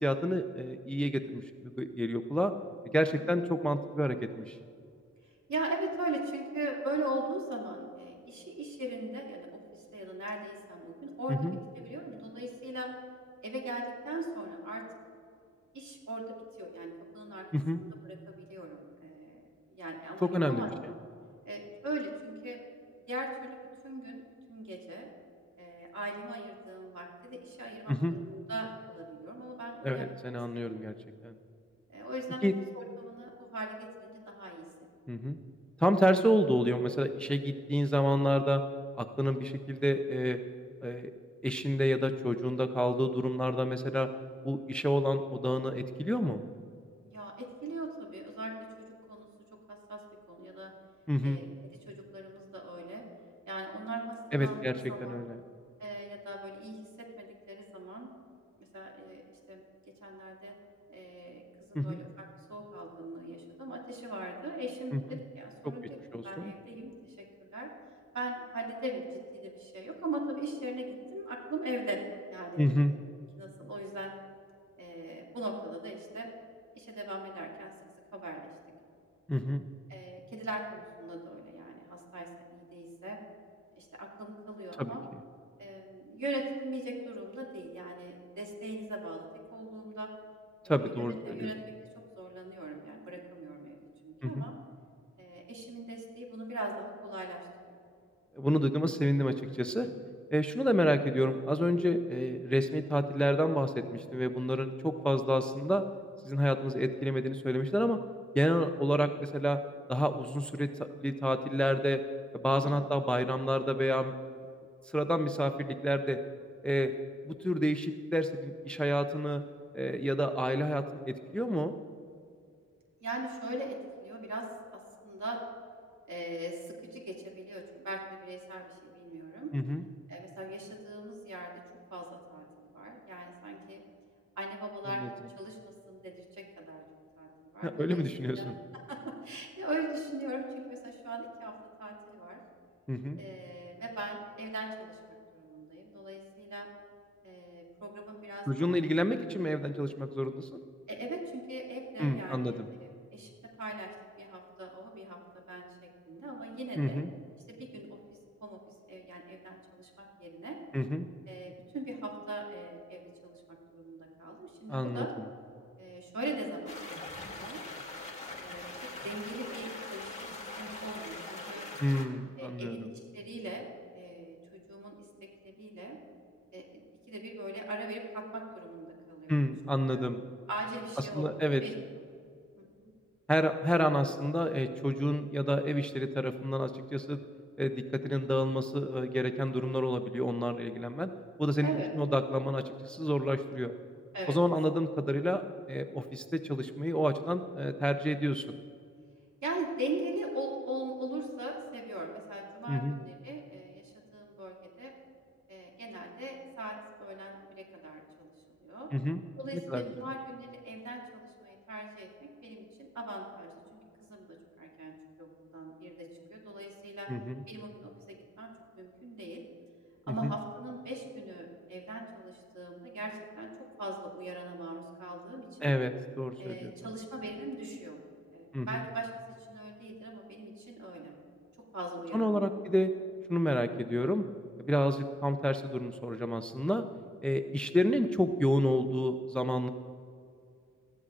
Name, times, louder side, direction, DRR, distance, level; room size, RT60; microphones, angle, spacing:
voice 1, 0.0-2.5 2.9-4.6 11.3-11.6 17.5-17.8 20.2-20.7 27.9-28.2 29.8-30.9 31.2-31.3 32.4-32.5 35.1-35.4 35.8-38.6 39.0-40.4 40.8-41.1 41.4-44.1 44.4-46.4 51.1-51.4 54.3-54.7 55.0-55.4 61.7-62.0 64.9-65.0 65.6-65.7 66.1-66.5 72.6-72.9 79.3-79.6 84.8-85.0 90.7-91.5 94.2-94.4 98.3-99.9 100.3-105.8 106.2-108.0 108.3-109.6 109.9-112.0 112.3-114.1 114.9-116.2 116.6-116.9 117.2-119.4 119.7-121.7 129.5-129.8 135.0-135.1 137.6-138.4 142.9-143.2 148.5-150.6 152.0-152.7 156.8-157.1 160.7-161.1 164.7-165.1 171.8-172.9 179.3-180.2 181.1-181.6 183.3-187.2 187.6-191.1 191.4-193.7 194.3-198.5 202.7-203.0 208.9-209.2 209.5-209.8 217.1-217.4 220.1-220.3 225.6-226.7 228.5-228.8 232.1-232.9 233.3-234.2 234.6-236.8 237.2-239.7, equal, 5° left, 7 dB, 0.5 m, -30 dB
voice 2, 5.5-12.9 13.4-14.8 15.7-17.4 17.8-20.7 21.4-22.6 23.1-23.6 23.8-24.2 24.5-25.1 25.6-30.1 30.5-30.8 31.9-34.7 47.0-49.3 49.7-50.0 50.3-50.7 51.2-51.5 51.9-53.0 53.5-55.3 55.8-58.1 58.7-59.6 60.0-60.5 60.9-67.7 68.1-69.1 69.3-72.0 72.3-73.0 73.4-74.1 74.8-76.3 76.7-77.7 78.1-78.5 79.9-83.2 83.8-85.0 85.6-89.2 89.5-90.1 90.6-91.6 92.2-93.8 94.0-94.5 95.2-97.8 99.8-99.9 112.6-112.9 123.0-124.5 124.7-125.4 126.1-129.5 130.1-131.5 131.9-133.8 134.4-135.0 135.4-135.6 135.9-136.8 137.2-138.0 138.4-138.5 138.9-141.5 141.8-142.4 143.1-145.0 145.3-146.7 147.2-148.5 150.9-153.3 153.6-157.0 157.5-158.0 158.4-160.6 161.3-163.4 163.7-165.1 165.8-167.6 168.4-168.7 169.0-170.3 170.6-171.7 172.4-175.0 175.4-176.0 176.5-176.8 177.1-179.5 179.9-180.0 180.5-181.7 182.6-182.9 191.6-191.9 194.1-194.4 199.4-204.9 205.5-208.3 208.6-208.9 209.4-213.8 214.1-217.1 217.5-219.4 220.1-223.5 223.8-225.7 226.4-228.0 228.3-229.1 229.4-231.1 231.7-232.5 233.7-233.8, right 1 dB, 70° right, 0 dB, 2.5 m, -40 dB
sound 1, 166.7-172.1, left 2 dB, 20° left, 1.8 m, -42 dB
20.5 x 14.5 x 2.5 m, 2.4 s
wide cardioid pair, 110°, 31 cm